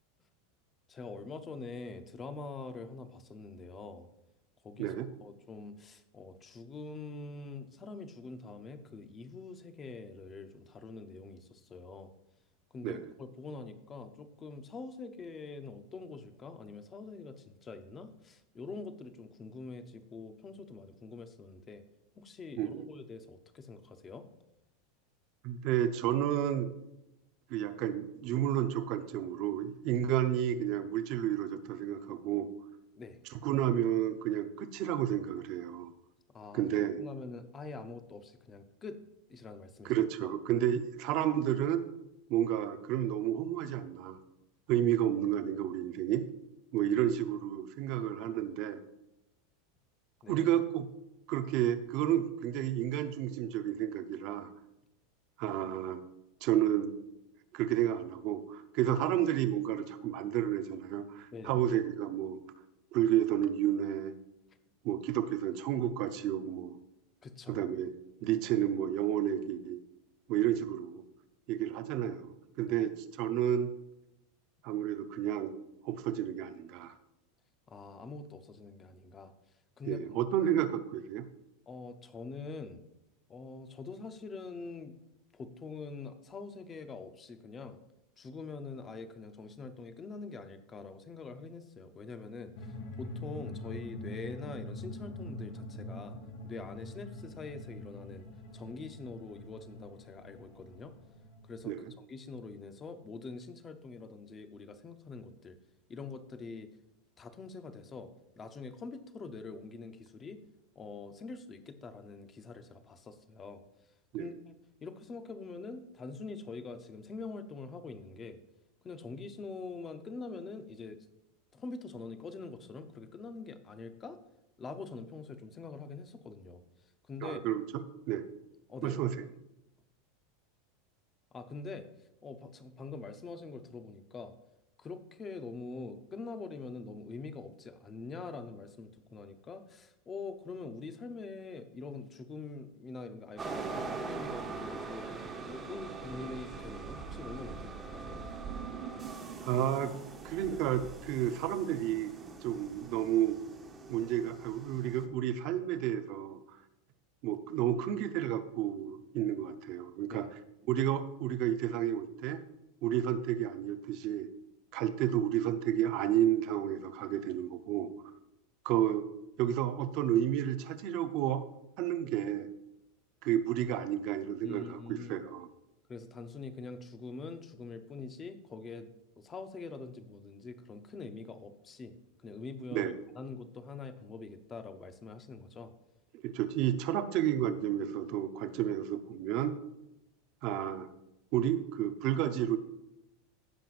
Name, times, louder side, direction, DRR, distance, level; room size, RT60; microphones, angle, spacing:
voice 1, 0.9-4.1 4.6-4.9 5.2-12.1 12.7-21.8 22.2-24.3 32.9-33.2 36.3-36.7 37.0-39.0 39.3-39.9 40.2-40.3 47.0-47.1 50.2-50.5 61.3-61.5 67.2-67.6 72.6-72.9 77.7-79.3 79.8-80.0 81.7-82.8 83.3-85.0 85.3-87.8 88.2-96.2 96.4-98.3 98.5-100.9 101.4-101.7 102.1-105.6 105.9-106.7 107.2-108.1 108.4-110.4 110.7-113.6 114.2-114.6 114.8-118.4 118.8-121.0 121.5-124.2 124.6-126.6 127.1-127.4 128.7-129.0 131.3-131.9 132.2-134.3 134.8-148.2 160.1-160.2 174.4-175.1 175.9-178.9 179.2-181.9 182.2-185.7, left 4 dB, 15° left, 9 dB, 0.7 m, -44 dB
voice 2, 22.6-22.9 25.4-26.7 27.5-32.5 33.4-35.9 36.5-37.0 39.8-41.9 42.3-44.2 44.7-46.3 46.7-48.8 50.3-50.9 51.3-54.5 55.4-56.0 56.4-56.9 57.5-62.4 62.9-64.1 64.8-66.8 67.5-67.9 68.2-69.8 70.3-71.0 71.5-72.9 73.2-73.7 74.6-75.5 75.8-76.9 79.9-81.3 101.6-101.8 114.1-114.3 127.2-128.2 128.8-129.1 149.4-149.9 150.2-152.1 152.4-153.4 153.9-156.4 157.2-160.3 160.7-162.4 162.8-164.3 164.7-167.9 168.6-169.1 169.4-171.4 171.8-172.5 173.2-175.5 182.7-183.0 186.2-189.6 190.4-190.9 191.3-192.6, right 11 dB, 40° right, 10 dB, 0.6 m, -31 dB
sound 1, 92.6-101.7, left 1 dB, 60° left, 1.8 m, -44 dB
sound 2, 143.4-155.1, right 4 dB, 15° right, 0.9 m, -43 dB
sound 3, 148.1-151.2, right 10 dB, 85° right, 0.8 m, -48 dB
16.0 x 7.6 x 2.5 m, 0.88 s
supercardioid pair, 170°, 0 cm